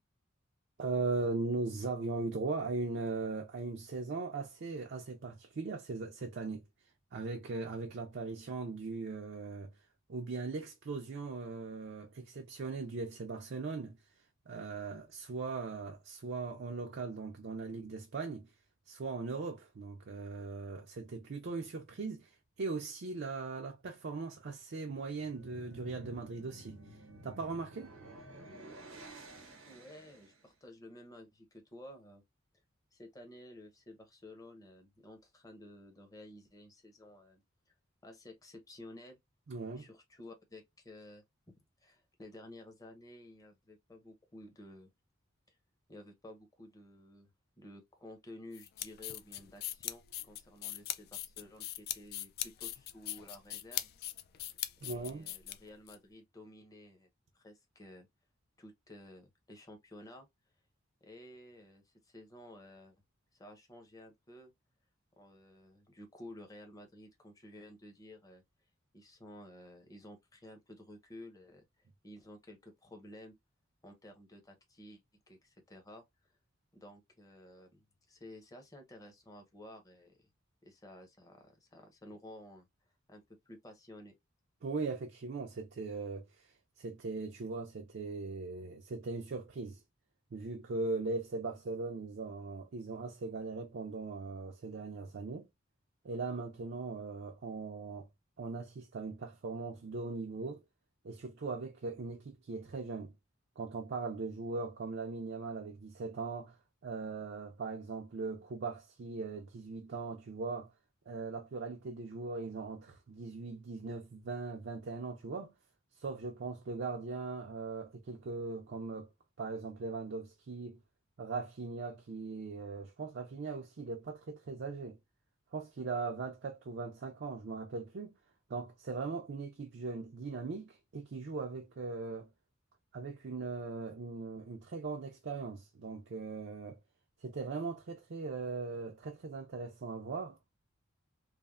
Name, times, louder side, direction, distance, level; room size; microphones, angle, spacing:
voice 1, 0.8-6.6 7.1-9.8 10.1-14.0 14.5-18.5 18.9-27.9 39.5-39.9 54.8-55.3 84.6-89.8 90.3-95.5 96.0-98.1 98.4-100.6 101.0-103.1 103.6-110.7 111.1-115.5 115.9-119.1 119.4-120.8 121.2-125.0 125.5-128.2 128.5-132.3 132.9-136.8 137.2-140.4, right 3 dB, 60° right, 0.5 m, -39 dB
sound 1, 25.1-30.4, right 1 dB, 85° right, 0.8 m, -52 dB
voice 2, 29.7-32.2 32.9-37.4 38.0-39.2 39.8-41.5 41.8-44.9 45.5-45.6 45.9-47.3 47.6-53.9 54.8-57.1 57.3-58.1 58.6-60.3 61.0-63.0 63.3-64.5 65.2-68.4 68.9-73.3 73.8-75.0 75.3-76.0 76.7-80.3 80.6-82.7 83.1-84.1, left 1 dB, 20° left, 0.7 m, -53 dB
sound 2, 48.5-56.0, left 13 dB, 50° left, 0.3 m, -40 dB
3.2 x 2.0 x 2.3 m
head